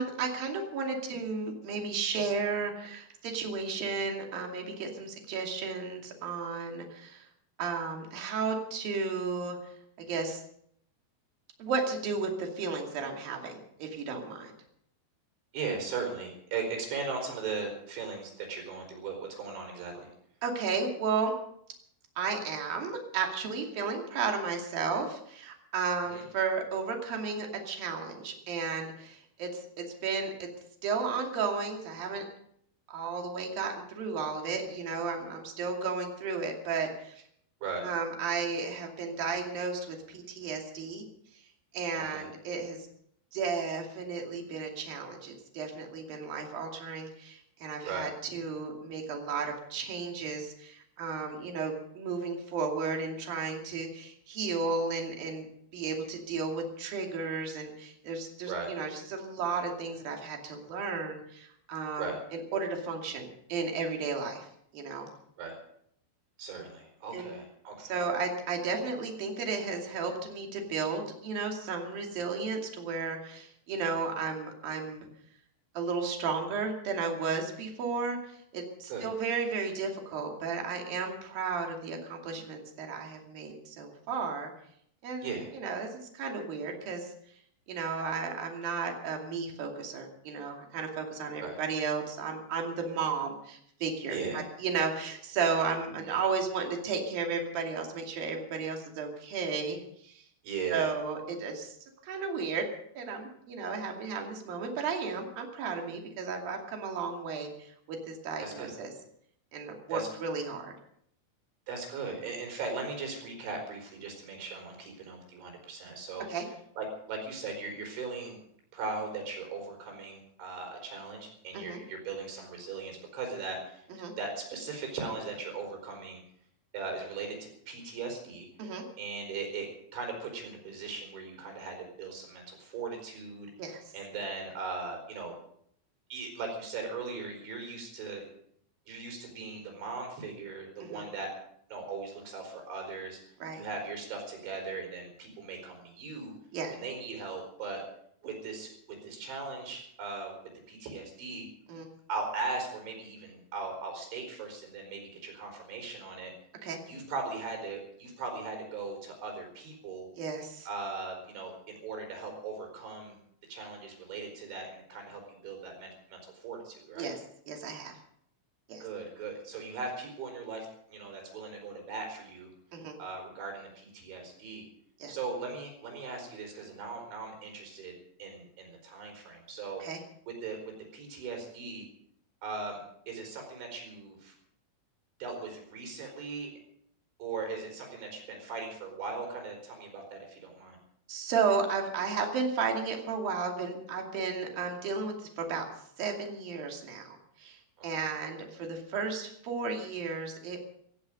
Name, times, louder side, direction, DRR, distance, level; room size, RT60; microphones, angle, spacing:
voice 1, 0.0-7.3 7.6-10.4 11.6-14.5 20.4-21.3 22.2-30.5 30.8-32.2 32.9-37.2 37.8-41.1 41.3-41.4 41.7-42.9 43.3-55.5 55.7-64.5 64.7-65.1 67.1-67.3 67.8-75.1 75.7-84.5 85.0-87.1 87.7-100.2 100.7-101.8 102.0-102.7 103.0-108.9 109.5-110.7 116.3-116.5 121.5-121.8 123.9-124.1 128.6-128.8 133.6-133.8 140.8-141.0 143.4-143.6 146.5-146.8 151.7-151.9 156.6-156.8 160.2-160.7 167.0-167.2 167.5-168.0 168.7-168.9 172.7-173.0 175.0-175.1 179.8-180.0 191.1-195.6 196.0-200.6, right 5 dB, 55° right, 2 dB, 4.0 m, -34 dB
voice 2, 15.5-20.1 26.1-26.2 37.6-37.8 41.9-42.3 47.8-48.1 58.5-58.7 62.0-62.2 65.4-65.5 66.4-68.0 78.9-79.1 85.2-85.5 91.4-91.6 94.1-94.5 95.9-96.2 100.4-100.9 108.4-108.7 109.9-110.1 111.7-116.5 116.8-118.4 118.7-123.9 124.2-126.2 126.7-128.5 129.0-133.5 133.9-135.3 136.1-138.3 138.9-141.3 141.7-143.2 143.5-146.3 146.7-147.8 148.2-148.7 149.0-150.4 150.7-151.5 152.1-156.3 156.9-160.1 160.7-163.2 163.5-167.1 168.8-172.5 173.0-174.6 175.1-177.9 178.2-179.8 180.3-181.9 182.4-184.3 185.2-186.5 187.2-190.8 197.8-198.1, right 4 dB, 70° right, 3 dB, 7.0 m, -38 dB
17.0 x 15.0 x 5.2 m, 0.68 s
omnidirectional pair, 5.5 m